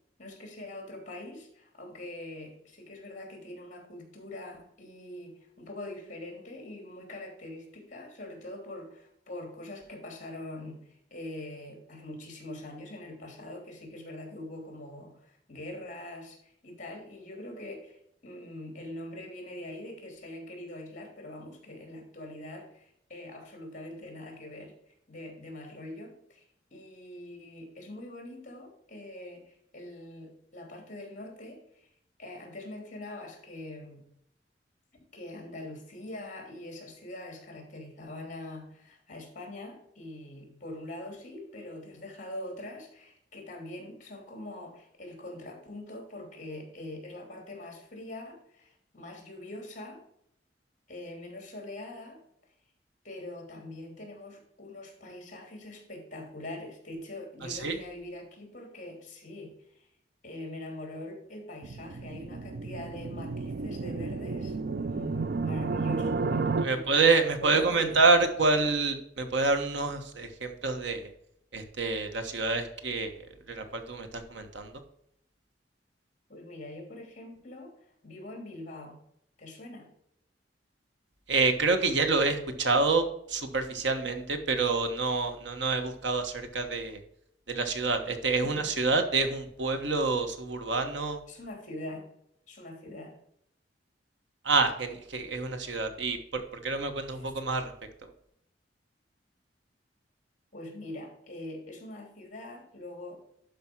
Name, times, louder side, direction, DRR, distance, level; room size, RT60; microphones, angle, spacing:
voice 1, 0.2-26.4 26.7-31.9 32.2-34.1 35.1-50.0 50.9-52.2 53.0-59.9 60.2-66.9 67.4-67.9 76.3-77.7 78.0-79.0 79.4-79.9 88.4-88.7 91.3-92.1 92.5-93.2 97.1-97.2 100.5-103.2, left 1 dB, 45° left, 2 dB, 3.2 m, -43 dB
sound 1, 61.6-66.7, right 4 dB, 55° right, 0.5 m, -32 dB
voice 2, 66.6-71.1 71.5-73.1 73.5-74.7 81.3-87.0 87.5-91.2 94.4-97.7, right 3 dB, 75° right, 7 dB, 1.3 m, -27 dB
12.0 x 5.2 x 4.6 m, 0.73 s
head